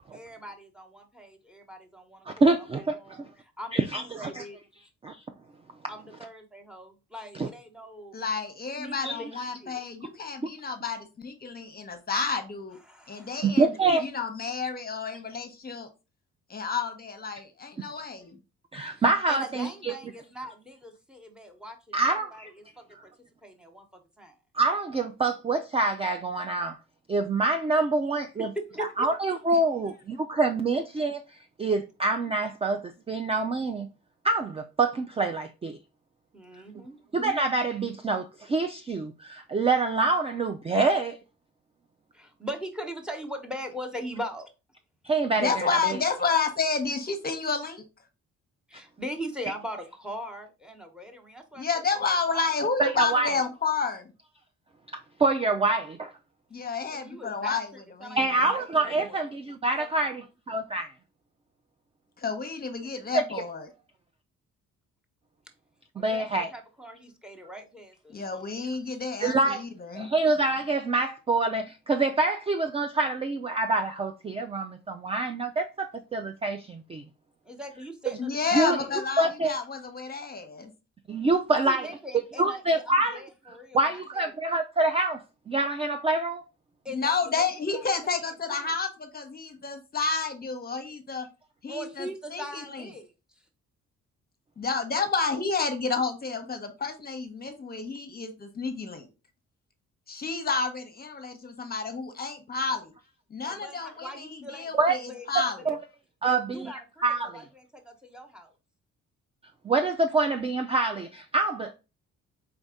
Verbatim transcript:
Everybody's on one page. Everybody's on one accord. Okay, I'm the Tuesday bitch. I'm the Thursday hoe. Like, it ain't no... Like, everybody on one page. You can't be nobody sneakily in a side dude. And they, in, you know, married or in relationships and all that. Like, ain't no way. My whole thing is, is not niggas sitting back watching. Everybody is fucking participating at one fucking time. I don't give a fuck what y'all got going on. If my number one, if the only rule you can mention is I'm not supposed to spend no money, I don't even fucking play like that. Mm-hmm. You better not buy that bitch no tissue, let alone a new bag. But he couldn't even tell you what the bag was that he bought. He ain't buy that. That's why. That's what I said. Did she send you a link? Then he said I bought a car and a red ring. That's what. Yeah, that's why I was like, who you bought that car? For your wife. Yeah, it had to be a wife with it. And I was gonna ask him, did you buy the car? Or did you co-sign? Cause we didn't even get that part. But hey, type of car he skated right past us. Yeah, we didn't get that answer like, either. He was like, I guess my spoiling. Cause at first he was gonna try to leave with I bought a hotel room and some wine. No, that's a facilitation fee. Exactly, you said yeah, you, because you all you got was a wet ass. You but like if you said why you couldn't bring her to the house? Y'all don't have no playroom? No, they he couldn't take her to the house because he's the side dude or he's the he's or the sneaky link. No, that's why he had to get a hotel because the person that he's messing with, he is the sneaky link. She's already in a relationship with somebody who ain't poly. None but of them women he deal with is poly. Uh, being poly. Like take her to your house. What is the point of being poly? I don't.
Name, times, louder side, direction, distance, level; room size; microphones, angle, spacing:
voice 1, 0.1-4.9 5.9-8.2 8.8-9.3 9.6-9.9 12.8-13.5 18.9-23.1 23.4-23.8 24.2-24.4 28.4-29.4 36.3-37.0 42.1-44.5 48.7-51.7 51.9-52.5 56.9-57.6 58.0-59.2 59.8-60.1 65.9-68.8 77.4-79.0 81.5-84.4 86.8-87.3 87.7-88.7 91.7-93.1 103.4-104.8 105.1-105.8 106.2-108.5, equal, 5° right, 1.0 m, -41 dB
voice 2, 2.3-3.0 3.7-4.4 5.0-5.2 7.4-7.5 9.0-9.1 13.4-14.0 18.7-20.0 21.9-22.5 24.5-26.8 27.1-28.5 28.8-31.2 31.6-33.9 34.2-35.8 37.1-41.2 45.1-46.0 52.8-53.3 55.2-56.1 58.2-60.2 60.5-60.9 63.1-63.2 66.0-66.5 69.2-69.6 69.9-77.0 78.5-78.8 79.2-79.5 81.1-81.8 82.4-83.2 83.7-86.4 104.7-105.0 105.3-105.8 106.2-106.7 107.0-107.4 109.6-111.7, right 3 dB, 20° right, 0.4 m, -26 dB
voice 3, 8.1-12.8 13.1-13.7 14.0-15.9 16.5-18.4 45.4-47.8 51.6-54.1 56.5-57.7 58.0-58.2 62.2-63.7 68.1-70.1 78.2-80.7 86.9-91.3 91.6-92.9 94.6-99.1 100.1-102.9 103.3-105.6, left 5 dB, 30° left, 0.8 m, -30 dB
4.0 x 3.5 x 3.6 m
cardioid pair, 90°, 30 cm